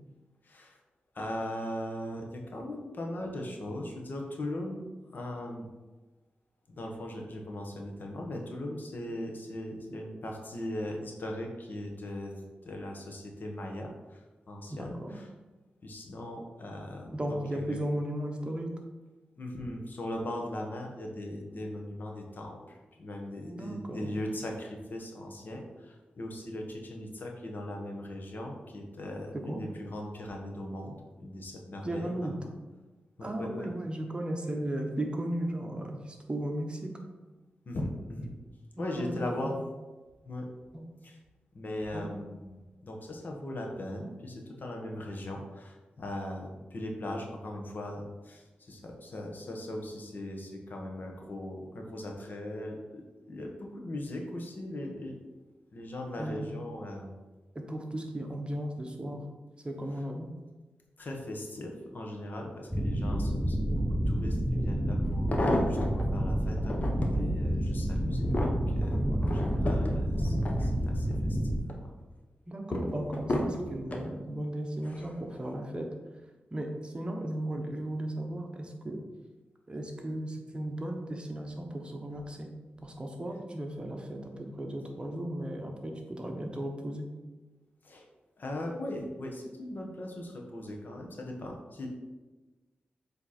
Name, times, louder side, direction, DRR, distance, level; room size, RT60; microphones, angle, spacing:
voice 1, 0.4-0.8 1.1-4.8 5.1-5.7 6.7-15.3 15.8-17.8 19.4-32.5 33.2-33.7 37.6-38.3 38.8-39.5 40.2-40.5 41.0-41.2 41.5-53.0 53.3-55.1 55.7-57.2 59.0-59.1 61.0-71.9 87.8-88.1 88.4-91.9, left 1 dB, 55° left, 1 dB, 1.3 m, -39 dB
voice 2, 14.7-15.1 17.1-18.7 23.5-24.1 29.5-29.6 31.8-32.3 33.2-36.9 38.8-39.5 40.7-40.9 41.9-42.1 56.2-56.5 57.5-59.3 59.6-60.3 69.1-69.2 72.5-75.9 76.5-79.0 79.7-82.5 82.8-87.1, right 1 dB, 25° right, 2 dB, 1.0 m, -36 dB
sound 1, 62.7-71.6, equal, 5° right, 0.7 m, -29 dB
sound 2, 64.3-64.4 65.0-66.1 66.6-67.2 67.8-71.2 71.6-72.1 72.7-74.1 74.8-75.2 75.5-75.6, left 1 dB, 40° left, 1.0 m, -33 dB
7.4 x 3.3 x 4.3 m, 1.2 s
cardioid pair, 70°, 4 cm